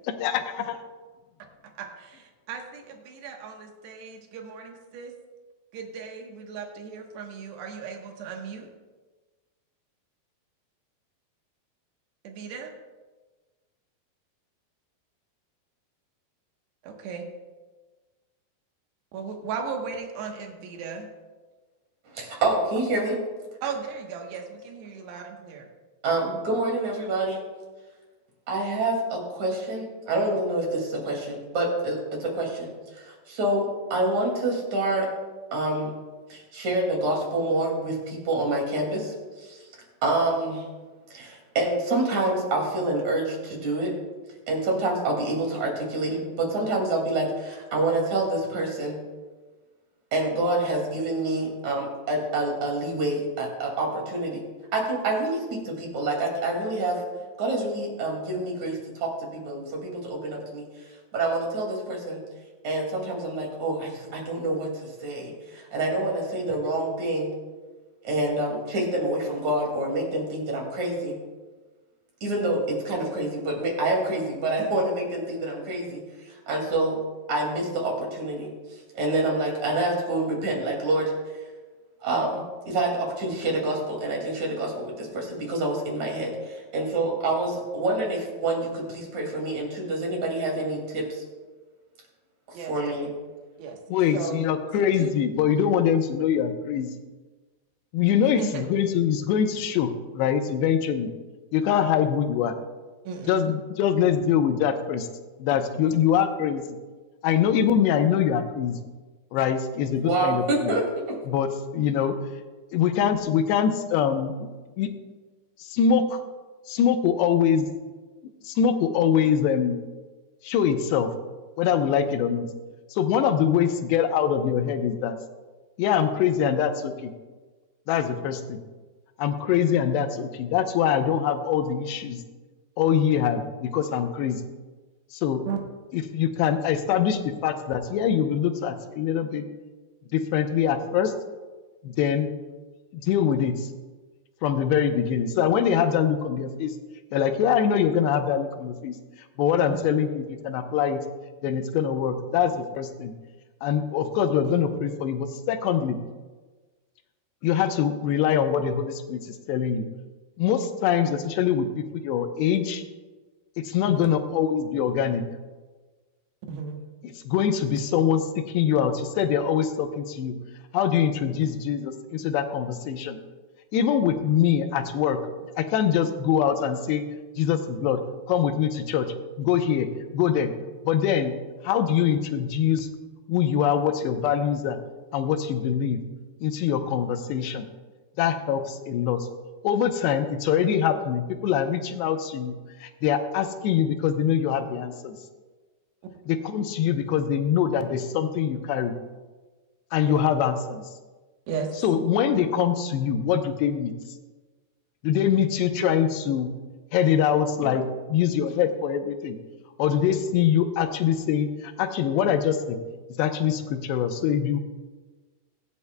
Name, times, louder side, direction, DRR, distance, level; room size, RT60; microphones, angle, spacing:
voice 1, 0.0-0.8 93.9-96.9 97.9-101.1 101.5-102.5 103.3-105.1 105.4-106.6 107.2-108.8 109.3-110.7 111.3-111.5 111.7-112.2 112.7-114.5 114.8-114.9 115.6-116.2 116.7-117.7 118.4-119.8 120.4-121.1 121.6-122.5 122.9-125.2 125.8-127.1 127.9-128.6 129.2-132.2 132.8-134.4 135.1-135.4 135.9-139.4 140.1-141.1 141.8-142.3 142.9-143.7 144.4-146.7 147.1-149.0 149.4-151.0 151.4-153.1 153.6-156.0 157.4-159.9 160.4-162.8 163.6-165.2 167.3-170.4 170.7-173.2 173.7-175.2 175.6-177.0 177.4-178.0 178.3-179.1 179.4-179.9 180.1-180.5 180.8-181.4 181.6-182.9 183.3-184.8 185.1-186.0 186.4-187.7 188.2-189.3 189.6-192.6 192.8-195.2 196.3-198.9 199.9-200.9 201.8-203.9 205.0-206.5 206.9-207.8 208.1-209.4 209.8-212.8 213.2-214.6, left 8 dB, 85° left, 7 dB, 2.9 m, -23 dB
voice 2, 1.8-5.1 5.7-8.7 12.2-12.7 16.8-17.3 19.1-21.1 23.6-25.7 92.5-92.8 93.6-93.8 94.1-94.4 94.8-95.1 98.2-98.6 101.8-101.9 103.0-103.5 135.5-135.6 149.7-149.8 154.4-154.6 163.8-164.1 166.5-166.8 200.0-200.3 201.5-201.7, right 6 dB, 85° right, 3 dB, 3.3 m, -36 dB
voice 3, 22.1-23.1 26.0-27.4 28.5-35.1 35.5-35.9 36.3-39.6 40.0-40.6 41.1-43.9 44.5-49.0 50.1-54.4 54.7-57.0 57.4-60.6 61.1-62.2 62.6-67.3 68.0-71.2 72.2-77.0 77.3-78.5 78.9-81.1 82.0-91.2 92.7-93.1 110.0-111.2, right 2 dB, 50° right, 0 dB, 3.3 m, -27 dB
23.5 x 8.3 x 2.2 m, 1.3 s
omnidirectional pair, 4.8 m